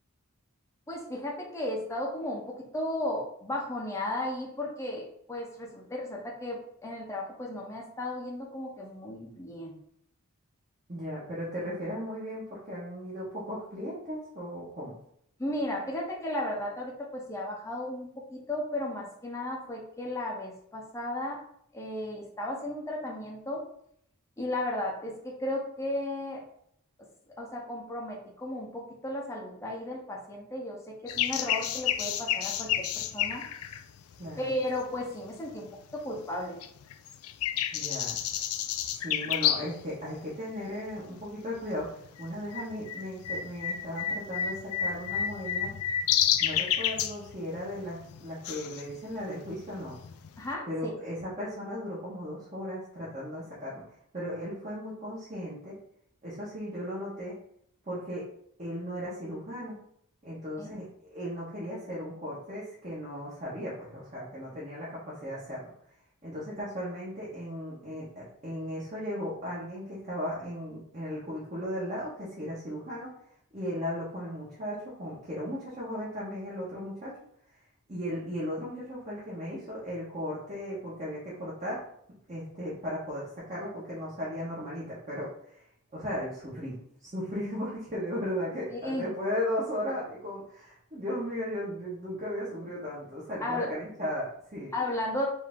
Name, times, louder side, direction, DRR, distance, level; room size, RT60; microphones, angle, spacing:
voice 1, 0.9-5.0 5.3-9.8 15.4-21.4 21.7-23.6 24.4-26.4 27.4-33.4 34.4-36.6 50.4-50.9 60.6-60.7 88.7-89.1 93.4-93.7 94.7-95.3, left 1 dB, 15° left, -2 dB, 0.8 m, -34 dB
voice 2, 10.9-15.0 34.2-34.5 37.7-38.2 39.0-45.7 46.4-50.0 50.7-53.8 54.1-55.7 56.2-57.3 57.9-58.2 58.6-59.8 60.2-65.7 66.2-73.1 73.5-77.2 77.9-81.9 82.3-85.6 85.9-94.7, equal, 35° right, -8 dB, 1.3 m, -36 dB
sound 1, 31.1-35.0 35.5-36.4 36.6-39.8 40.1-40.2 40.9-41.3 41.5-50.5, left 10 dB, 70° left, 0.3 m, -30 dB
4.7 x 2.7 x 3.6 m, 0.69 s
head